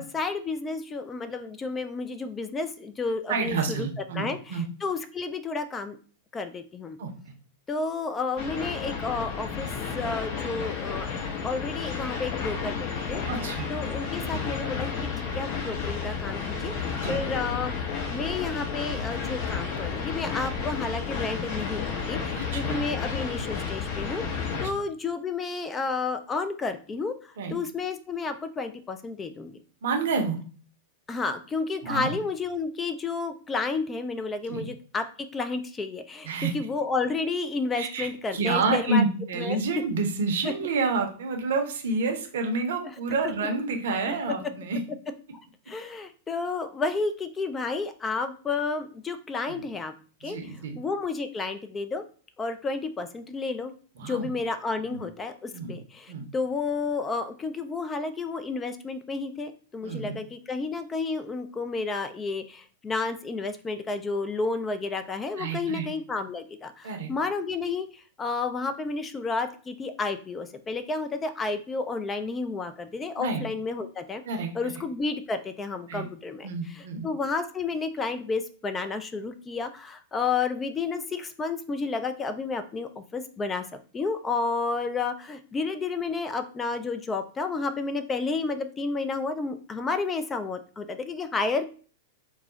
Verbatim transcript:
Side business जो मतलब जो मैं मुझे जो बिज़नेस जो साइड अभी शुरू हसल। करना हुँ, है, हुँ। तो उसके लिए भी थोड़ा काम कर देती हूँ। ओके। तो अ, मैंने एक अ, ऑफ़िस अ, जो अ, ऑलरेडी वहाँ पे एक ब्रोकर बैठे थे, अच्छा। तो उनके साथ मैंने बोला कि ठीक है आप ब्रोकरिंग का काम कीजिए, पर अ, मैं यहाँ पे अ, जो काम करूँगी मैं आपको हालाँकि रेंट नहीं लूँगी, क्योंकि अच्छा। मैं अभी इनिशियल स्टेज पे हूँ। तो जो भी मैं अ, अर्न करती हूँ, तो राइट। उसमें से मैं आपको ट्वेंटी परसेंट दे दूँगी। मान गए वो? हाँ, क्योंकि वॉव! खाली मुझे उनके जो क्लाइंट हैं, मैंने बोला कि जी। मुझे आपके क्लाइंट चाहिए, क्योंकि वो ऑलरेडी इन्वेस्टमेंट करते हैं क्या शेयर मार्केट में। इंटेलिजेंट डिसीजन लिया आपने मतलब सीएस करने का पूरा रंग दिखाया है आपने। तो वही कि कि भाई आप अ, जो क्लाइंट है आपके, जी, जी। वो मुझे क्लाइंट दे दो और ट्वेंटी परसेंट ले लो, जो भी वॉव! मेरा अर्निंग होता है हुँ, उसपे। हुँ, तो वो अ, क्योंकि वो हालाँकि वो इन्वेस्टमेंट में ही थे, तो मुझे हुँ। लगा कि कहीं न कहीं उनको मेरा ये फ़िनांस इन्वेस्टमेंट का जो लोन वग़ैरह का है, वो राइट, कहीं न राइट। कहीं काम लगेगा। करेक्ट। मानोगे नहीं, अ, वहाँ पे मैंने शुरुआत की थी आईपीओ से। पहले क्या होता था, आईपीओ ऑनलाइन नहीं हुआ करते थे, राइट। ऑफ़लाइन में होता था करेक्ट, और उसको करेक्ट। बीट करते थे हम राइट। कंप्यूटर में। हुँ, हुँ। तो वहाँ से मैंने क्लाइंट बेस बनाना शुरू किया और विदिन अ सिक्स मंथ्स मुझे लगा कि अभी मैं अपनी ऑफ़िस बना सकती हूँ और धीरे-धीरे मैंने अपना जो जॉब था वहाँ पे मैंने पहले ही मतलब तीन महीना हुआ तो हमारे में ऐसा हुआ होता था, क्योंकि हायर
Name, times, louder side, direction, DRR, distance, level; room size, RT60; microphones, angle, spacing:
voice 1, 0.0-3.9 4.1-6.0 6.3-7.0 7.7-9.7 9.9-13.2 13.7-17.7 18.1-24.2 24.6-29.6 31.1-39.0 39.3-39.6 40.4-40.5 42.8-42.9 43.2-43.3 45.7-49.9 50.2-52.0 52.4-53.7 54.0-74.2 74.5-91.7, left 4 dB, 20° left, 10 dB, 0.3 m, -31 dB
voice 2, 3.3-4.7 7.0-7.1 13.3-13.7 17.0-17.2 22.3-22.8 27.4-27.5 29.8-30.4 31.8-32.1 34.5-34.7 36.2-36.5 37.8-44.8 49.5-49.6 50.2-50.8 54.0-54.3 54.9-55.0 55.5-55.7 56.1-56.2 59.8-60.2 65.4-65.9 66.8-67.1 73.2-73.4 74.3-74.7 75.9-76.1 76.4-77.0, right 3 dB, 70° right, 4 dB, 0.6 m, -29 dB
sound 1, 8.4-24.7, left 5 dB, 45° left, 0.7 m, -32 dB
2.3 x 2.0 x 3.8 m, 0.40 s
hypercardioid pair, 105°, 0 cm